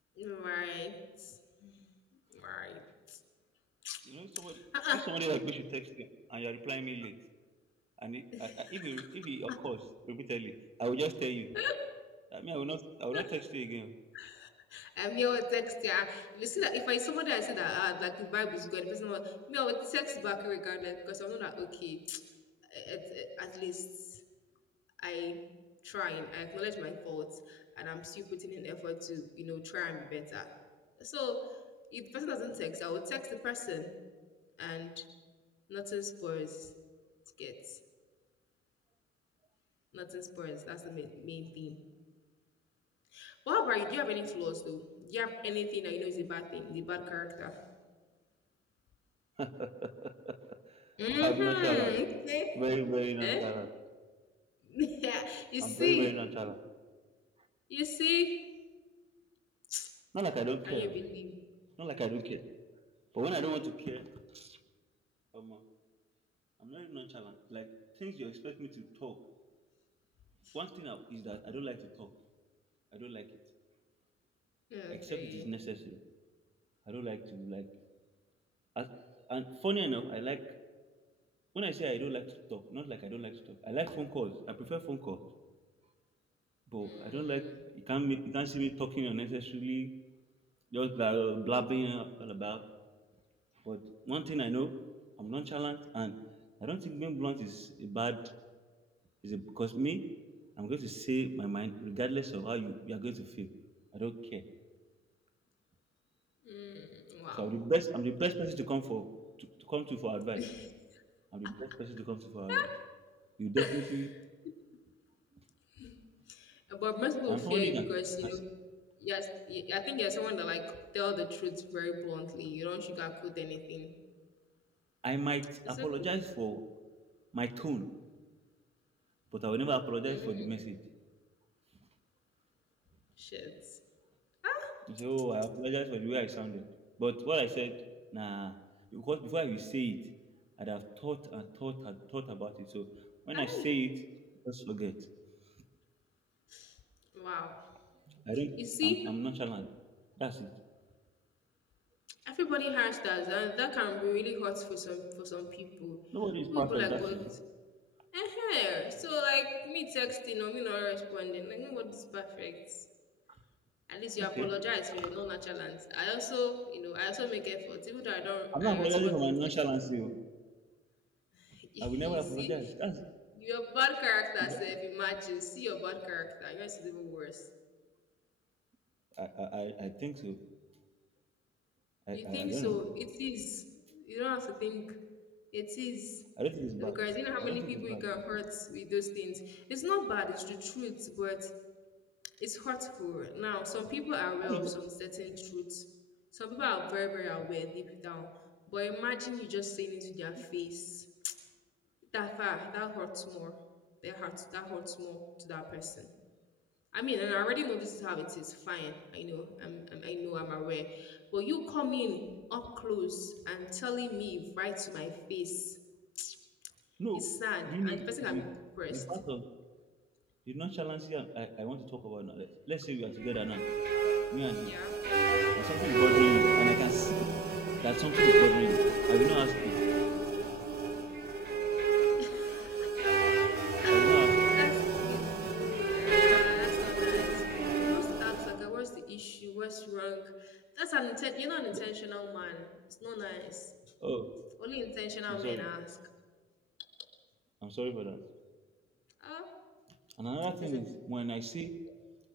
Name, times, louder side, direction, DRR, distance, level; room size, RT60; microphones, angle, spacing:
voice 1, 0.2-1.3 1.6-1.8 2.3-2.8 3.1-3.2 3.8-4.0 4.4-5.1 8.3-9.1 9.5-9.6 11.5-11.8 13.1-13.2 14.1-22.2 22.7-23.8 25.0-25.5 25.8-30.5 31.0-31.4 31.9-33.9 34.6-35.1 35.7-36.7 37.4-37.8 39.9-41.8 43.1-47.6 51.0-52.5 53.2-53.4 54.7-56.1 57.7-58.3 59.7-59.9 60.7-61.3 70.5-70.6 74.7-75.5 86.8-87.4 106.5-107.5 110.3-110.7 112.5-112.7 113.6-113.8 115.8-116.0 116.3-118.4 119.0-120.6 120.9-123.9 125.8-125.9 130.1-130.6 133.2-133.5 134.4-134.7 143.3-143.7 146.5-146.7 147.1-147.5 148.6-149.0 152.3-156.0 156.5-157.2 158.1-162.6 163.9-169.3 171.3-172.5 173.4-177.4 182.1-183.6 183.9-184.8 185.5-186.1 186.8-191.5 192.4-195.8 196.3-198.3 198.7-201.3 202.1-203.5 204.0-206.1 206.9-215.7 216.2-216.4 217.1-218.5 218.8-219.0 224.6-224.9 225.9-226.2 232.2-233.3 233.8-234.2 234.6-234.7 235.0-242.7 243.0-243.6 244.6-245.9 249.2-249.5 250.6-250.8, left 7 dB, 70° left, 6 dB, 3.6 m, -37 dB
voice 2, 4.1-4.6 5.1-7.1 8.0-10.5 10.8-11.5 12.3-13.9 49.4-50.3 50.7-50.8 51.2-51.9 52.6-53.7 55.6-56.6 60.1-60.9 61.8-62.4 63.1-64.0 64.3-64.6 65.3-65.6 66.6-67.7 68.0-69.2 70.5-72.1 72.9-73.3 74.9-76.0 76.9-77.7 78.7-78.9 79.3-80.4 81.5-85.2 86.7-87.5 87.7-89.9 90.7-92.6 93.6-93.8 94.1-94.7 95.2-96.1 96.6-98.2 99.2-100.0 100.6-103.5 103.9-104.4 107.3-109.1 109.4-110.4 111.3-112.6 113.4-114.1 117.3-117.8 125.0-126.6 127.3-127.8 129.3-130.8 134.9-136.6 137.0-137.7 138.1-138.6 138.9-140.0 140.6-142.9 143.3-143.9 144.4-144.9 148.1-148.5 148.8-149.7 150.2-150.5 156.1-157.3 164.2-164.5 168.5-170.2 171.8-173.0 179.2-180.4 182.1-182.8 186.4-187.0 187.4-188.0 194.4-194.7 217.0-217.3 217.7-218.4 218.9-219.4 220.5-223.6 224.3-224.7 225.3-227.3 227.8-228.8 229.1-230.1 233.0-233.1 233.4-233.5 233.9-234.4 241.7-241.8 244.0-244.3 245.3-245.6 247.6-248.2 250.2-251.7, right 3 dB, 30° right, 9 dB, 1.7 m, -36 dB
sound 1, 223.2-238.5, right 5 dB, 55° right, 3.7 m, -28 dB
24.0 x 21.5 x 6.7 m, 1.4 s
cardioid pair, 90°, 20 cm